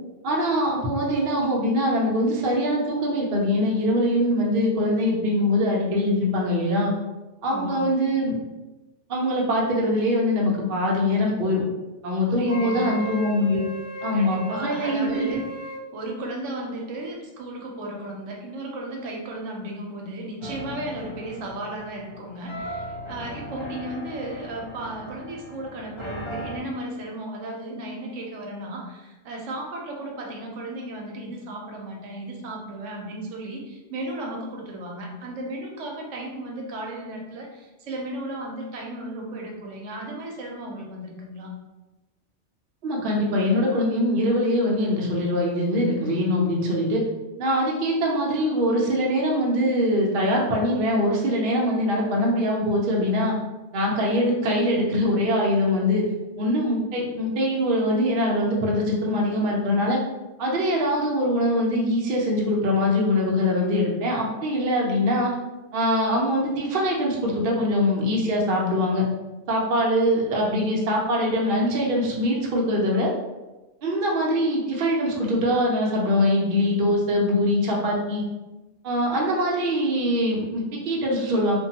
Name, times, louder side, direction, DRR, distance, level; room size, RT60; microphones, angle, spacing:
voice 1, 0.2-6.9 7.4-8.4 9.1-11.6 12.0-13.6 14.0-15.4 42.8-47.0 47.4-53.3 53.7-56.0 56.4-60.0 60.4-65.3 65.7-69.0 69.5-73.1 73.8-78.2 78.8-81.6, left 1 dB, 55° right, -2 dB, 0.7 m, -23 dB
voice 2, 7.5-7.8 12.3-13.0 14.1-15.4 15.9-41.5, right 1 dB, 85° right, 0 dB, 0.9 m, -35 dB
Wind instrument woodwind instrument, 12.5-15.8, equal, 65° left, 1.3 m, -36 dB
sound 1, 20.4-26.6, equal, 30° left, 0.6 m, -38 dB
2.6 x 2.2 x 2.7 m, 1.1 s
omnidirectional pair, 1.2 m